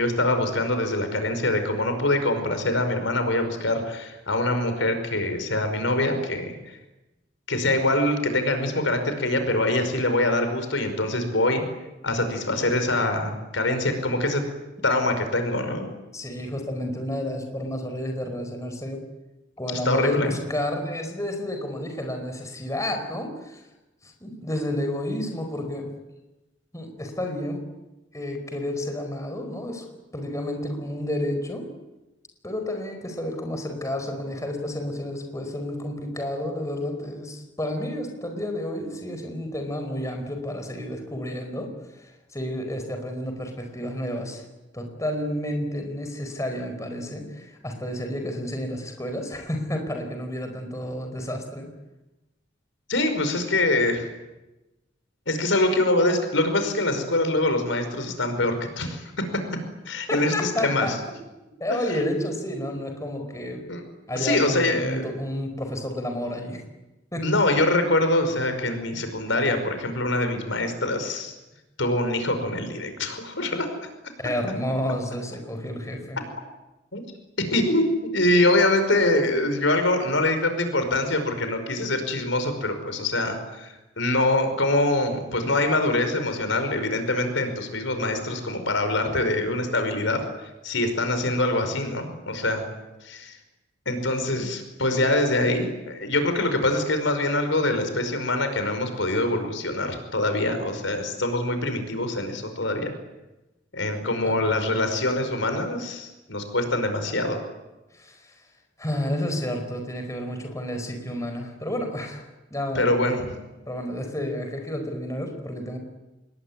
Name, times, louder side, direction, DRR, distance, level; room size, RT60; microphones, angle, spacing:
voice 1, 0.0-6.5 7.5-11.6 12.0-14.4 14.8-15.9 19.7-20.4 52.9-54.0 55.3-59.1 59.9-60.9 63.7-63.8 64.2-65.1 67.2-71.3 71.8-73.7 76.9-77.0 77.4-77.8 78.1-83.7 84.0-90.2 90.6-92.6 93.0-93.4 93.9-102.9 103.7-107.4 112.8-113.3, left 2 dB, 80° left, 8 dB, 5.3 m, -24 dB
voice 2, 16.1-19.0 19.6-23.6 24.0-25.9 26.7-27.6 28.1-29.8 30.1-31.7 32.4-44.4 44.7-51.7 60.1-60.9 61.6-63.6 64.1-66.6 67.1-67.3 74.2-76.2 104.0-104.4 107.9-108.3 108.8-112.9 113.7-115.8, left 1 dB, 15° left, 4 dB, 4.8 m, -31 dB
27.0 x 21.5 x 9.7 m, 1.0 s
head